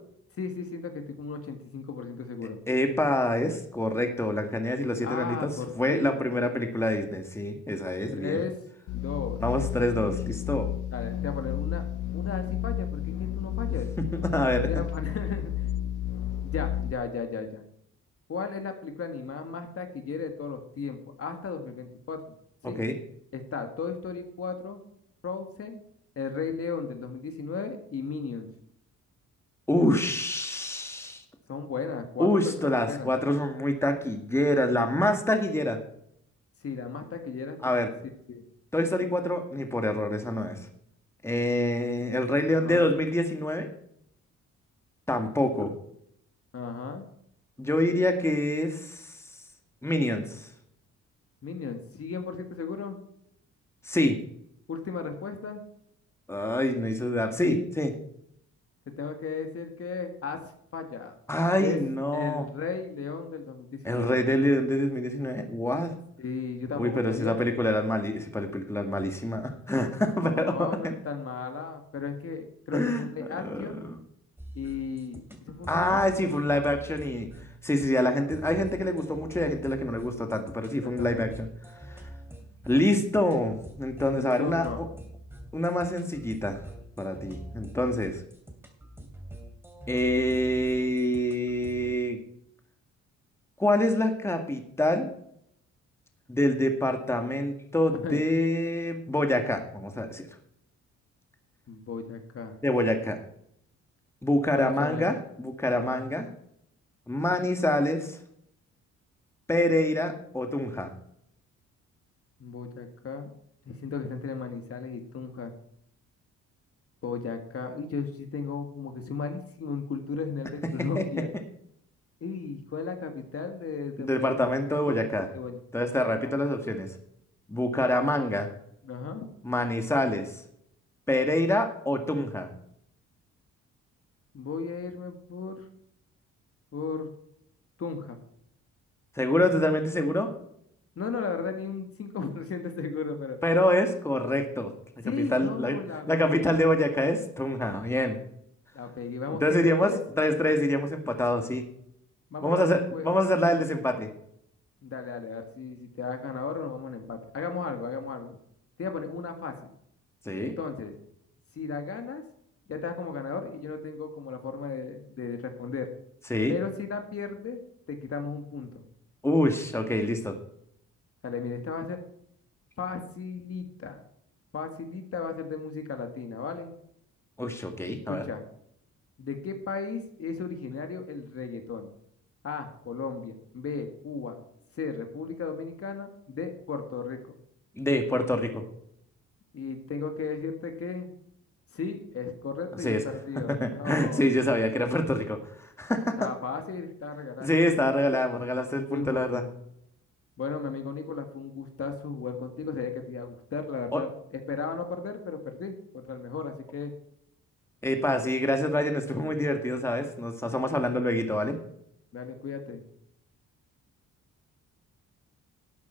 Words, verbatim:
Sí, sí, siento que estoy como un ochenta y cinco por ciento seguro. Epa, es correcto. Blancanieves y los siete Ah, enanitos por fue la fin. primera película de Disney. Sí, esa es, bien. Tres, dos. Vamos, tres, dos, listo. Dale, te voy a poner una, una así falla, porque es que tú no fallas. A Te voy a ver. poner... Ya, ya, ya, ya, ya. ¿Cuál es la película animada más taquillera de todos los tiempos? Hasta dos mil veinticuatro. Ok. ¿Sí? Está Toy Story cuatro, Frozen, El Rey León del dos mil diecinueve y Minions. Ush. Son buenas, cuatro Ush, películas las buenas. cuatro son muy taquilleras. La más taquillera. Sí, la más taquillera. A Sí, ver, sí. Toy Story cuatro ni por error, esa no es. Eh, El Rey León de Ajá, dos mil diecinueve tampoco. ajá. Yo diría que es Minions. Minions, ¿cien por ciento seguro? Sí. Última respuesta. Ay, me hizo dudar. Sí, sí. Te tengo que decir que has fallado. Ay, Es El no. Rey León del El Rey dos mil diecinueve. del León de dos mil diecinueve. What? Sí, yo Uy, tampoco pero si esa sabía. película era mali- esa película es malísima. Pero No, no es tan mala, pero es que creo que fue un live action y... ¿sí fue un live Ah, sí, action? fue un live action y. Sí, sí, sí, a la gente. Hay gente que le gustó mucho y hay gente a la que no le gustó tanto, pero sí, fue un live action. Exactamente. Listo. Entonces, a ver, una, Turno. una más sencillita para ti. Entonces, eh, ¿cuál es la capital del departamento de Boyacá? Vamos a decir. Boyacá. De Boyacá. Opciones. Bucaramanga, Bucaramanga, Manizales, Pereira o Tunja. Boyacá. Y siento que está entre Manizales y Tunja. Boyacá. Y yo sí tengo como que soy malísimo en cultura general de Colombia. ¿Y cuál es la capital de, de Boyacá? Departamento de De Boyacá. Boyacá. Entonces te repito las opciones. Bucaramanga, Ajá. Manizales, Pereira o Tunja. Voy a irme por, por Tunja. ¿Seguro? ¿Totalmente seguro? No, no, la verdad ni un cinco por ciento seguro, pero... Pero es correcto. La Sí, capital, la, no, la la capital de pegué. Boyacá es Tunja. Bien. La pegué. Vamos Entonces tres iríamos tres. tres tres, iríamos empatados, sí. Vamos Vamos a a ver si hacer, puede. vamos a hacer la del desempate. Dale, dale, a ver si, si te das ganador o nos vamos en empate. Hagamos algo, hagamos algo. Te voy a poner una fácil. Sí. Entonces, si la ganas, ya te das como ganador y yo no tengo como la forma de, de responder. Pero Sí. si la pierdes, te quitamos un punto. Uy, ok, listo. Dale, mire, esta va a ser facilita. Facilita va a ser de música latina, ¿vale? Uy, ok, a ver. Escucha, ¿de qué país es originario el reggaetón? A, Colombia, B, Cuba, C, República Dominicana, D, Puerto Rico. De Puerto Rico. Y tengo que decirte que sí, es correcto y Sí, es. está arriba. Sí, yo sabía que era Puerto Rico. Estaba fácil, estaba Sí, regalada. estaba regalada, me regalaste el punto, la verdad. Bueno, mi amigo Nicolás, fue un gustazo jugar contigo. Sabía que te iba a gustar, la verdad. Oh, Esperaba no perder, pero perdí contra el mejor. Así que, epa, sí, gracias, Brian, estuvo muy divertido, ¿sabes? Nos estamos hablando luego, ¿vale? dale, cuídate.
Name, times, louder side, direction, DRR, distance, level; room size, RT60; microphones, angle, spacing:
voice 1, 0.4-2.6 5.0-6.2 8.1-8.6 8.9-9.4 10.9-11.8 12.1-13.9 14.7-15.7 16.5-17.6 18.3-22.2 22.6-22.8 23.3-24.8 25.2-25.8 26.2-28.5 31.5-33.1 36.6-37.7 38.3-38.5 42.6-42.8 45.6-45.7 46.5-47.1 51.4-53.0 54.7-55.6 59.0-61.2 61.6-61.8 62.1-64.2 66.2-67.4 70.2-73.8 74.6-76.3 80.8-81.2 84.2-84.8 98.0-98.2 101.7-102.6 104.5-105.1 105.8-106.1 112.4-113.3 113.7-115.5 117.0-121.3 122.2-124.3 124.7-125.0 125.3-125.6 128.8-129.3 134.3-135.7 136.7-137.1 137.8-138.2 141.0-143.4 145.0-146.6 148.7-150.0 152.3-153.1 154.8-158.4 158.8-159.7 160.4-160.9 161.5-162.2 162.7-165.9 166.5-167.6 167.9-168.8 171.2-172.0 172.8-174.0 174.5-176.7 178.1-178.4 179.2-181.9 182.4-184.4 184.8-187.4 189.5-191.1 191.7-194.2 196.2-197.7 198.3-198.4 198.9-199.4 200.4-206.9 212.1-212.8, left 5 dB, 50° left, 6 dB, 1.8 m, -35 dB
voice 2, 2.7-8.5 9.4-10.7 14.0-14.1 14.3-14.7 22.8-22.9 29.7-31.2 32.2-35.8 37.6-37.9 38.7-40.6 41.2-43.7 45.1-45.7 47.6-49.2 49.8-50.5 53.8-54.2 56.3-57.9 61.3-62.5 63.8-65.9 66.8-70.9 72.7-73.0 73.4-74.0 75.7-77.3 77.6-81.5 82.7-84.8 85.5-86.6 87.0-88.2 89.9-92.2 93.6-95.1 96.3-100.3 102.6-103.2 104.2-106.3 107.1-108.2 109.5-110.9 121.0-121.1 124.0-125.3 125.7-126.9 127.5-128.5 129.4-130.3 131.1-132.5 139.2-140.3 143.4-144.7 145.2-145.8 146.1-148.2 149.4-151.7 152.4-154.1 160.3-160.5 166.3-166.5 169.2-170.3 177.4-178.2 187.8-188.6 192.8-193.0 193.5-195.4 195.8-196.3 197.4-199.4 203.9-204.0 207.8-211.6, left 1 dB, 10° left, 5 dB, 2.0 m, -26 dB
sound 1, 8.9-16.9, left 12 dB, 80° left, 0.5 m, -32 dB
sound 2, 74.4-91.9, right 1 dB, 10° right, 2.7 m, -45 dB
12.5 x 8.5 x 4.5 m, 0.71 s
cardioid pair, 90°, 30 cm